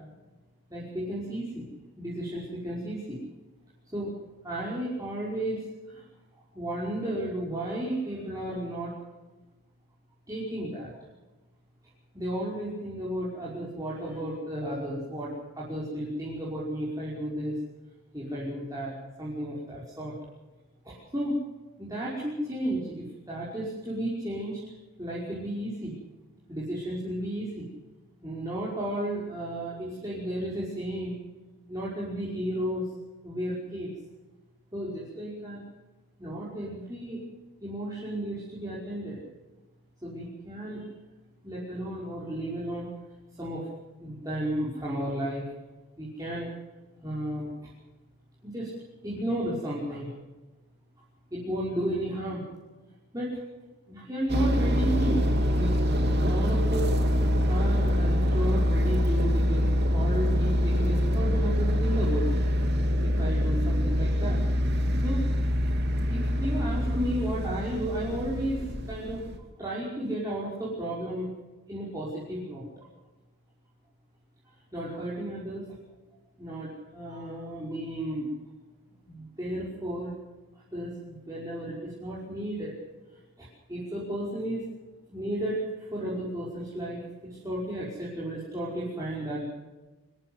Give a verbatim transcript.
Like becomes easy, decisions becomes easy. So I always wondered why people are not taking that. They always think about others, what about the others, what others will think about me if I do this, if I do that, something of that sort. So that should change. If that is to be changed, life will be easy. Decisions will be easy. Not all. Uh, it's like there is a saying: not every heroes wear capes. So just like that, not every emotion needs to be attended. So we can let alone or leave alone some of them from our life. We can uh, just ignore something. It won't do any harm. But I am not ready to because all of us are uh, not ready to because all we think is all have to think about it if I do something like that. So if you ask me what I do, I always kind of try to get out of the problem in a positive note, not hurting others, not uh, being there for others whenever it is not needed. If a person is needed for other person's life, it's totally acceptable, it's totally fine that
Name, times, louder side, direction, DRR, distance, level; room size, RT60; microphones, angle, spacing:
voice 1, 0.7-1.7 2.0-3.2 3.9-4.2 4.4-6.0 6.5-8.9 10.3-10.9 12.1-17.6 18.1-20.1 20.8-21.4 21.8-24.6 25.0-26.0 26.5-27.7 28.2-31.2 31.7-32.9 33.2-33.9 34.7-35.6 36.2-37.2 37.6-39.2 40.0-40.9 41.4-42.9 43.4-43.7 44.0-45.5 46.0-46.5 47.0-47.7 48.4-48.7 49.0-50.1 51.3-52.5 53.1-53.4 53.9-55.8 56.1-57.1 57.5-62.4 63.0-64.4 65.0-65.2 66.1-68.6 68.9-69.2 69.6-71.3 71.7-72.7 74.7-75.8 76.4-78.3 79.0-80.1 80.5-82.7 83.4-84.6 85.1-89.5, right 1 dB, 15° right, -7 dB, 5.7 m, -33 dB
sound 1, 54.3-69.4, equal, 45° right, 2.9 m, -25 dB
25.5 x 14.5 x 8.1 m, 1.1 s
head